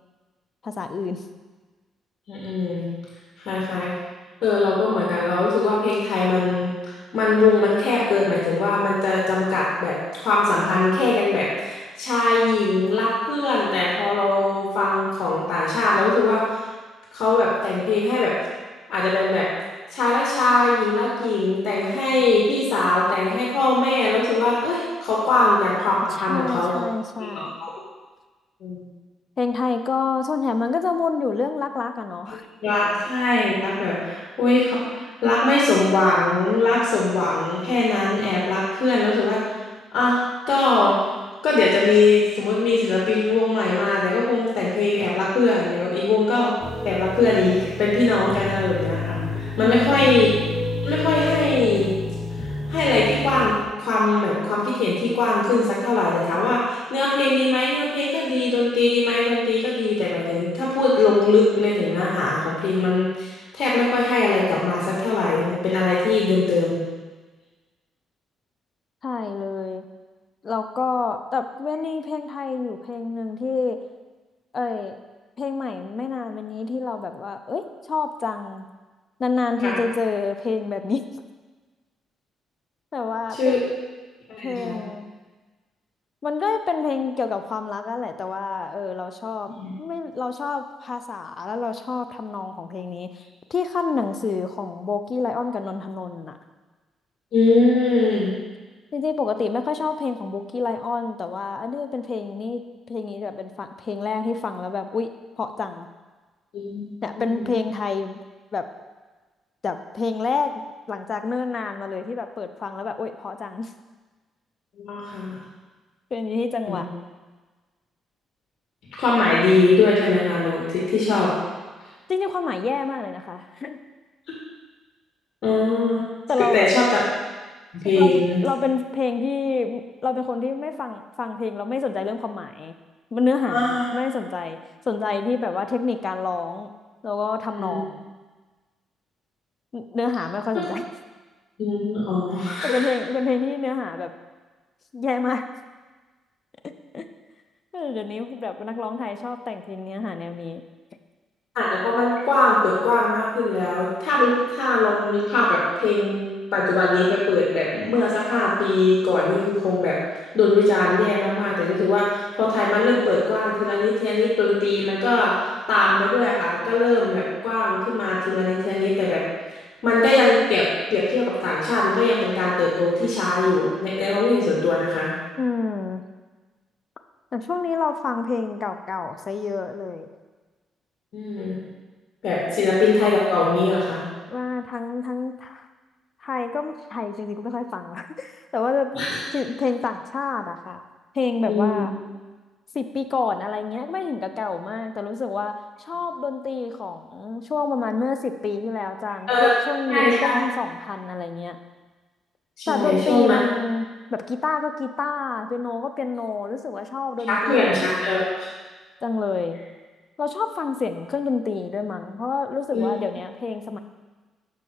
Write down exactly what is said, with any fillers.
ภาษาอื่นอืมคล้ายๆเออเราก็เหมือนกันเรารู้สึกว่าเพลงไทยมันมันวงมันแคบเกินหมายถึงว่ามันจะจำกัดแบบความสัมพันธ์แค่กันแบบชายหญิงรักเพื่อนแต่พอเราฟังของต่างชาติเรารู้สึกว่าเขาแบบแต่งเพลงให้แบบอาจจะเป็นแบบชายรักชายหญิงรักหญิงแต่งให้พี่สาวแต่งให้พ่อแม่แล้วรู้สึกว่าเอ้ยเขากว้างจังความสัมพันใช่ธ์ของเขาใช่ใช่อืมเพลงไทยก็ส่วนใหญ่มันก็จะวนอยู่เรื่องรักๆกันเนาะรักให้รักแบบอุ้ยเขารักไม่สมหวังรักสมหวังแค่นั้นแอบรักเพื่อนรู้สึกว่าอ่ะก็ก็เดี๋ยวจะมีสมมติมีศิลปินวงใหม่มาแต่ก็คงแต่งเพลงแอบรักเพื่อนเดี๋ยวอีกวงก็แอบรักเพื่อนอีกเป็นพี่น้องกันอะไรแบบเนี้ยค่ะมันไม่ค่อยไม่ค่อยให้ให้อะไรที่กว้างความแบบความคิดเห็นที่กว้างขึ้นสักเท่าไหร่แต่ถามว่าเนื้อเพลงดีไหมเนื้อเพลงก็ดีดนตรีดีไหมดนตรีก็ดีแต่หมายถึงถ้าพูดลงลึกในถึงเนื้อหาของเพลงมันแทบไม่ค่อยให้อะไรกลับมาสักเท่าไหร่มันเป็นอะไรที่เดิมใช่เลยแล้วก็แต่เวนนีเพลงไทยอยู่เพลงหนึ่งที่เอ้ยเพลงใหม่ไม่นานมานี้ที่เราแบบว่าเอ้ยชอบจังนานๆๆค่ะทีจะเจอเพลงแบบนี้แต่ว่าเป็นชื่อเพลงมันก็เป็นเพลงเกี่ยวกับความรักนั่นแหละแต่ว่าเออเราชอบไม่เราชอบภาษาแล้วเราชอบทำนองของเพลงนี้ที่ขั้นหนังสือของโบกี้ไลออนกับนนทนนท์น่ะ อืมจริงๆปกติไม่ค่อยชอบเพลงของ Boogie Lion แต่ว่าอันนี้เป็นเพลงนี่เพลงนี้แบบเป็นฟังเพลงแรกที่ฟังแล้วแบบอุ๊ยเพราะจังอืเนี่ยเป็นเพลงไทมยแบบแบบเพลงแรกหลังจากเนิ่นนานมาเลยที่แบบเปิดฟังแล้วแบบอุ๊ยเพราะจัง ว่าค่ะ เป็นที่จังหวะอืมความหมายดีด้วยใช่ไหมคะน้องที่ที่ชอบจริงๆความหมายแย่มากเลยนะคะ อ๋อแต่เราคือแต่ชอบจากเพลเรางเราเป็นเพลงที่เราเป็นคนที่ไม่ฟังฟังเพลงเราไม่สนใจเรื่องความหมายมันเนื้อหาอ่ไม่าสนใจสนใจที่แบบว่าเทคนิคการร้องแล้วก็ทำนองอืมเนื้อหาไม่ค่อยสนใจ อืมอ๋อแต่เป็นเพลงเป็นเพลงที่เนื้อหาแบบแย่มากเออเดี๋ยวนี้แบบนักร้องไทยชอบแต่งเพลงเนื้อหาแนวนี้อาจจะเพราะมันกว้างเปิดกว้างมากขึ้นแล้วถ้าเป็นถ้าลองนึกภาพแบบเพลงปัจจุบันนี้ไปเปิดแบบเมื่อสักห้าปีก่อนนี่คือคงแบบโดนวิจารณ์แย่มากๆแต่ก็ถือว่าพอไทยมันเริ่มเปิดกว้างทีละนิดทีละนิดดนตรีมันก็ตามไปด้วยค่ะก็เริ่มแบบกว้างขึ้นมาทีละนิดทีละนิดแต่แบบมันก็ยังเปรียบเปรียบเทียบกับต่างชาติมันก็ยังเป็นการเติบโตที่ช้าอยู่ในในความเห็นส่วนตัวนะคะอืมแต่ช่วงนี้เราฟังเพลงเก่าๆซะเยอะเลยอืมแบบศิลปินไทยเก่าๆนี้เหรอคะ ว่าทั้งทั้งไทยก็ไทยจริงๆก็ไม่ค่อยฟังแต่ว่าจะเพลงต่างชาติอะค่ะเพลงแบอืบว่ามสิบปีก่อนอะไรเงี้ยไม่ถึงกับเก่ามากแต่รู้สึกว่าชอบดนตรีของช่วงประมาณเมื่อสิบปีที่แล้วจังเออพวกช่วงใช่ยุคต้ใช่นสองพันอะไรเงี้ยใช่แต่ดนตรีมันช่วงนั้นแบบกีตาร์ก็กีตาร์เปียโนก็เปียโนรู้สึกว่าชอบดนตรีชักเหวี่ยงชักเออจังเลยเราชอบฟังเสียงเครื่องดนตรีด้วยมั้งเพราะว่ารู้สึกอืว่าเดี๋ยวนี้มเพลงสมัย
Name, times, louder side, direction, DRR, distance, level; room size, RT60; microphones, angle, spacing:
voice 1, 0.6-1.2 26.1-27.5 29.4-32.5 49.6-50.1 69.0-69.8 70.4-73.8 74.5-75.0 75.4-78.7 79.2-81.0 82.9-83.6 84.4-85.1 86.2-89.5 89.8-93.1 93.5-96.3 98.9-102.6 102.9-105.1 105.4-105.9 107.0-108.2 108.5-108.6 109.6-113.7 116.1-116.9 122.1-123.8 126.3-126.7 127.9-132.7 133.1-134.6 134.9-136.7 137.0-138.0 139.7-140.8 142.6-144.1 144.9-145.4 146.9-147.0 147.7-150.6 175.4-176.0 177.3-180.1 184.3-185.7 186.2-188.9 189.3-190.8 191.1-191.9 192.7-195.5 195.8-201.6 202.7-208.2 209.0-209.6 210.2-213.8, left 4 dB, 45° left, 8 dB, 0.6 m, -27 dB
voice 2, 2.3-2.9 3.4-4.0 4.4-16.6 17.1-18.4 18.9-19.5 19.9-26.7 27.2-27.3 27.6-27.7 28.6-28.8 32.6-39.6 39.9-41.1 41.4-46.5 46.8-50.3 50.8-51.9 52.4-66.8 79.6-79.8 83.4-83.6 84.3-84.8 89.6-89.7 97.3-98.3 106.5-106.9 107.2-107.4 114.8-115.4 116.7-116.8 118.9-121.3 125.4-126.0 126.5-127.0 127.8-128.4 133.5-133.9 137.6-137.7 141.6-142.9 151.5-156.3 156.5-160.0 160.3-169.2 169.8-175.1 181.1-181.5 182.2-184.1 188.9-189.1 191.5-191.9 199.3-199.5 199.9-200.4 202.6-203.4 207.3-208.3 212.7-212.9, left 3 dB, 70° left, -4 dB, 1.9 m, -21 dB
sound 1, 46.6-53.6, left 3 dB, 20° right, 1.7 m, -30 dB
7.1 x 6.1 x 4.7 m, 1.3 s
cardioid pair, 90°, 0 cm